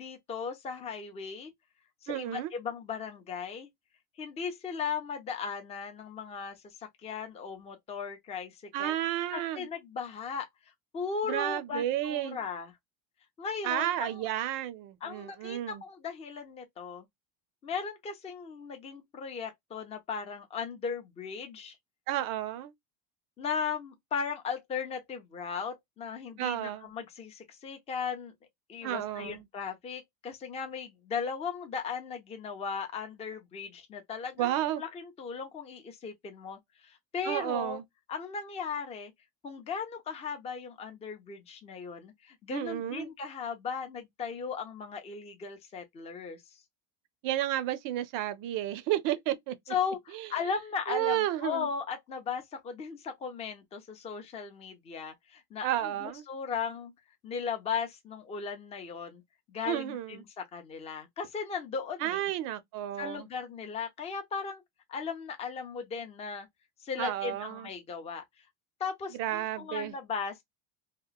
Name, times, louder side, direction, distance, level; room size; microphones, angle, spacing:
voice 1, 0.0-1.5 2.0-3.7 4.2-9.0 9.3-10.5 10.9-12.7 13.4-14.2 15.0-17.1 17.6-21.8 23.4-28.3 28.7-37.8 38.1-39.1 39.4-46.4 49.7-56.9 57.2-59.2 59.5-62.2 63.0-64.6 64.9-66.5 66.8-68.2 68.8-70.4, left 6 dB, 15° left, 0.4 m, -37 dB
voice 2, 2.1-2.5 8.7-9.7 11.2-12.4 13.6-15.8 22.1-22.7 26.4-26.9 28.8-29.4 34.4-34.8 37.2-37.8 42.5-43.1 47.2-49.6 50.1-50.3 50.9-51.7 55.6-56.2 59.7-60.2 62.0-63.3 67.0-67.7 69.1-69.9, right 12 dB, 50° right, 0.4 m, -32 dB
2.9 x 2.1 x 2.2 m
cardioid pair, 145°, 46 cm